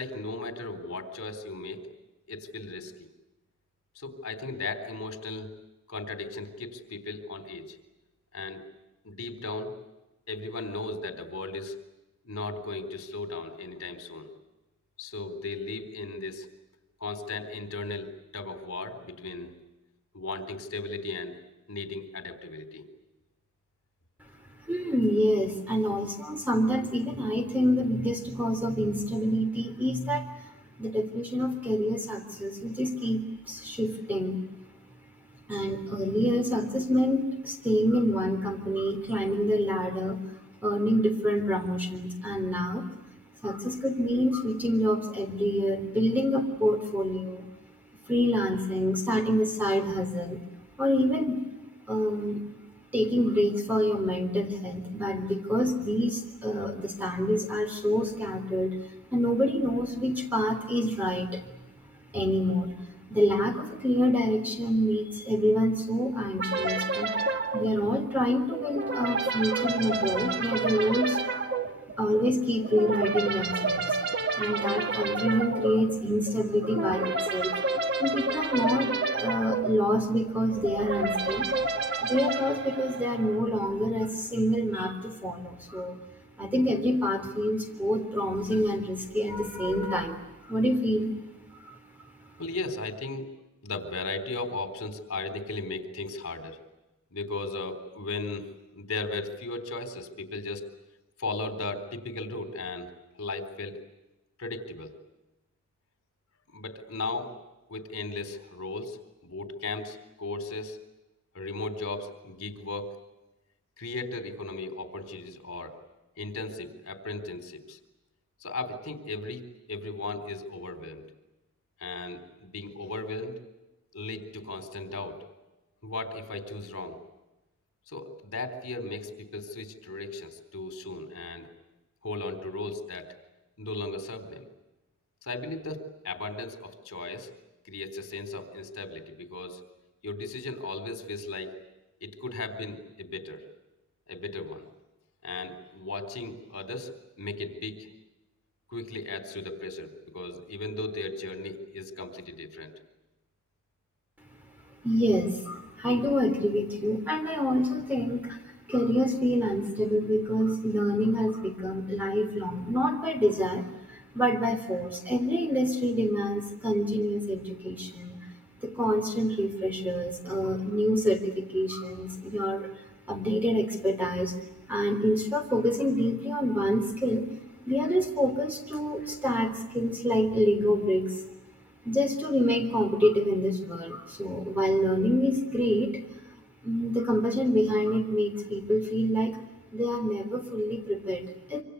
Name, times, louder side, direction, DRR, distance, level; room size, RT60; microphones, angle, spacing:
voice 1, 0.0-1.9 2.3-3.1 4.0-5.5 5.9-7.8 8.3-8.6 9.0-9.7 10.3-11.8 12.2-14.3 15.0-16.5 17.0-19.5 20.1-21.4 21.7-22.9 92.4-93.3 93.6-96.6 97.1-98.5 98.7-100.6 101.2-102.9 103.2-103.8 104.4-104.9 106.5-107.3 107.7-109.0 109.2-110.8 111.3-112.9 113.8-115.8 116.2-117.8 118.4-119.4 119.7-121.0 121.8-123.3 123.9-125.2 125.8-127.0 127.9-131.5 132.0-133.1 133.6-134.5 135.2-137.3 137.7-139.6 140.0-141.6 142.0-143.4 144.1-144.6 145.2-147.9 148.7-152.7, left 3 dB, 75° left, 8 dB, 3.8 m, -36 dB
voice 2, 24.7-34.4 35.5-42.9 43.4-47.7 48.0-51.4 51.9-52.4 52.9-61.4 62.1-71.2 72.0-74.0 74.3-77.7 78.0-81.5 82.0-86.0 86.4-91.8 92.2-92.3 154.8-158.4 158.7-168.2 168.6-172.7 173.1-174.4 174.7-177.3 177.7-181.2 181.8-186.0 186.6-189.4 189.7-191.6, equal, 10° right, 5 dB, 3.5 m, -27 dB
sound 1, 66.4-83.6, right 3 dB, 50° right, 1.5 m, -30 dB
27.0 x 26.0 x 8.3 m, 1.0 s
head